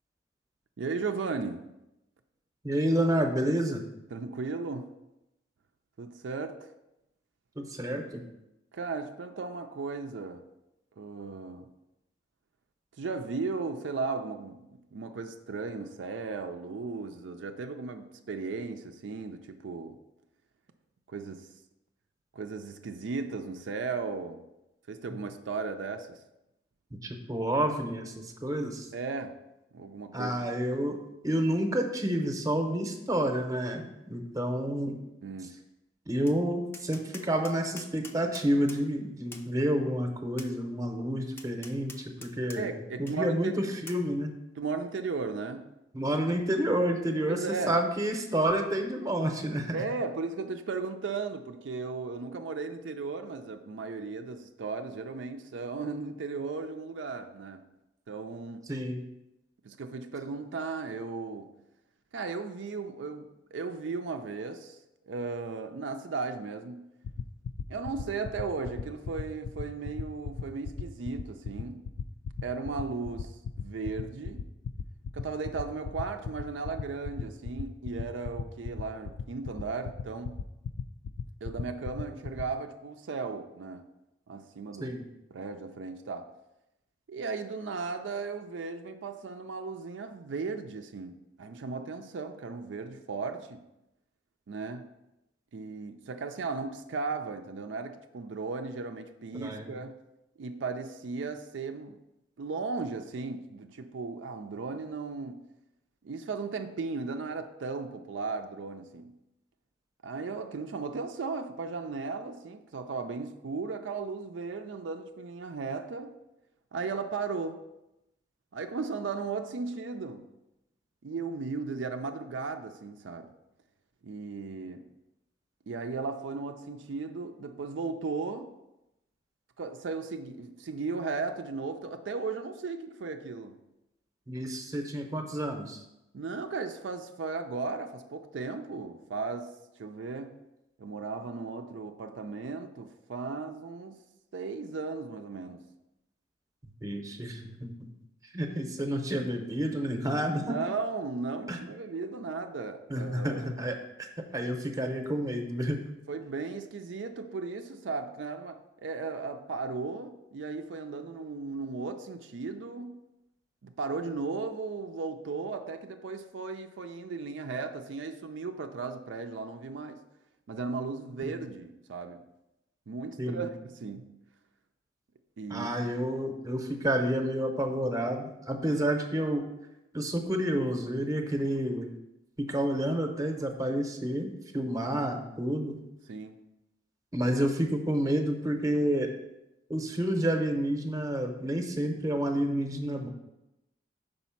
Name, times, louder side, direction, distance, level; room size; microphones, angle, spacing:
voice 1, 0.8-1.7 4.1-4.9 6.0-6.7 8.7-10.4 11.0-11.7 13.0-20.0 21.1-21.5 22.3-24.4 24.9-26.2 28.9-29.4 29.7-30.3 35.2-35.6 42.6-43.6 44.6-45.7 47.3-47.8 49.7-57.6 58.1-58.7 59.6-61.6 62.1-64.8 65.1-66.9 67.7-71.8 72.4-74.5 75.1-80.4 81.4-83.9 84.3-85.0 85.3-86.3 87.1-93.6 94.5-94.9 95.5-100.0 100.4-102.0 102.4-105.5 106.0-109.2 110.0-116.2 116.7-117.6 118.5-120.2 121.0-123.3 124.0-124.8 125.7-128.5 129.6-133.6 136.1-139.5 139.8-140.4 140.8-144.0 144.3-145.6 150.4-153.5 156.1-163.0 163.6-170.0 170.5-172.2 172.9-174.1 175.4-175.7 186.1-186.5, right 4 dB, 85° right, 0.4 m, -36 dB
voice 2, 2.6-3.8 7.6-8.2 25.1-25.2 27.0-28.9 30.1-31.0 31.2-35.0 36.1-42.7 43.0-44.3 45.9-47.4 47.7-49.8 58.7-59.0 84.8-85.1 99.3-99.7 134.3-135.8 146.8-147.7 148.3-150.6 151.5-151.6 152.9-154.1 154.3-155.8 171.2-171.3 173.2-173.4 175.5-179.4 179.9-181.9 182.4-185.8 187.1-189.1 189.7-193.1, right 1 dB, 20° right, 0.7 m, -29 dB
Tap, 36.3-36.4 36.7-38.8 39.3-39.5 40.4-40.5 41.4-42.6 43.1-43.2 43.9-44.0, left 3 dB, 15° left, 0.5 m, -45 dB
sound 1, 67.0-82.4, left 6 dB, 80° left, 0.3 m, -34 dB
5.3 x 4.1 x 5.7 m
head